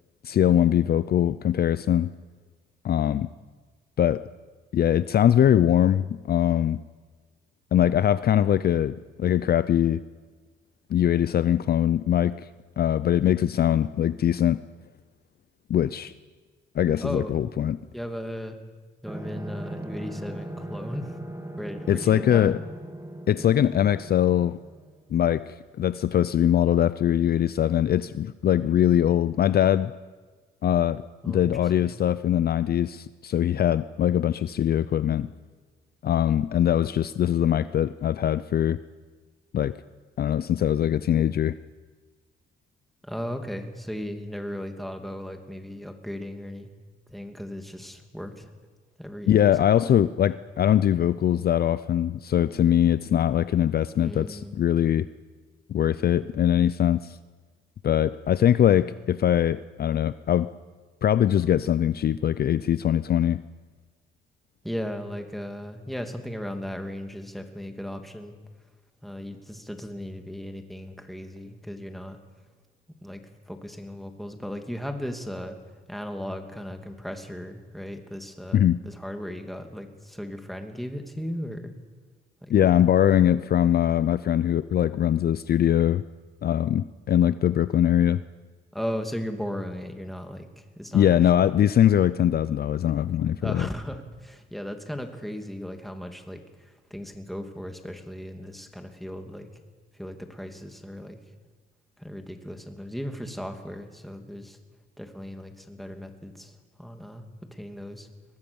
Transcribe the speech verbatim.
C L one B vocal comparison. Um, but yeah, it sounds very warm. Um, and like I have kind of like a like a crappy U eighty-seven clone mic, uh, but it makes it sound like decent, which I guess oh, is like the whole point. You have a Neumann uh, U eighty-seven clone? Where, it's like a, it's like an M X L mic that's supposed to be modeled after a U eighty-seven. It's like really old. My dad uh, oh, did audio stuff in the nineties, so he had like a bunch of studio equipment. Um, and that was just, this is the mic that I've had for like, I don't know, since I was like a teenager. Oh, okay. So you never really thought about like maybe upgrading or anything because it's just worked every year? Yeah, I also like, I don't do vocals that often. So to me, it's not like an investment that's really worth it in any sense. But I think like if I, I don't know, I would probably just get something cheap like an AT twenty twenty. Yeah, like uh, yeah, something around that range is definitely a good option. Uh, you just, it doesn't need to be anything crazy because you're not like focusing on vocals. But like you have this uh, analog kind of compressor, right? This uh, mm-hmm. this hardware you got. Like, so your friend gave it to you, or? Like, yeah, I'm borrowing it from uh, my friend who like runs a studio um, in like the Brooklyn area. Oh, so you're borrowing it? You're not like it's not. Yeah, no, I, these things are like ten thousand dollars. I don't have the money for oh. that. Yeah, that's kind of crazy, like how much like things can go for, especially in this kind of field. Like, I feel like the prices are like kind of ridiculous sometimes, even for software. So there's definitely like some better methods on uh, obtaining those.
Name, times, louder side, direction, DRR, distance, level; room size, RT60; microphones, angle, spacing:
voice 1, 0.2-2.1 2.8-3.3 4.0-4.2 4.7-6.8 7.7-10.0 10.9-12.5 12.8-14.6 15.7-16.1 16.7-17.8 21.9-22.6 23.3-24.6 25.1-29.9 30.6-35.3 36.0-38.8 39.5-39.7 40.2-41.6 49.3-55.1 55.7-57.2 57.8-60.5 61.0-63.4 78.5-78.8 82.5-86.0 86.4-88.2 90.9-93.7, left 10 dB, 50° left, 15 dB, 0.6 m, -22 dB
voice 2, 17.0-17.4 17.9-18.6 19.0-21.1 21.6-22.5 31.2-31.9 43.0-46.7 47.1-48.5 49.0-49.5 49.9-50.0 54.0-54.6 64.6-68.3 69.0-72.2 73.0-75.6 75.9-81.7 82.4-82.7 88.7-91.2 93.4-99.5 100.0-101.2 102.0-104.6 105.0-107.2 107.5-108.1, equal, ahead, 5 dB, 2.7 m, -36 dB
sound 1, 19.1-25.4, right 1 dB, 15° right, 1.5 m, -39 dB
23.0 x 18.5 x 7.1 m, 1.4 s
cardioid pair, 90°, 20 cm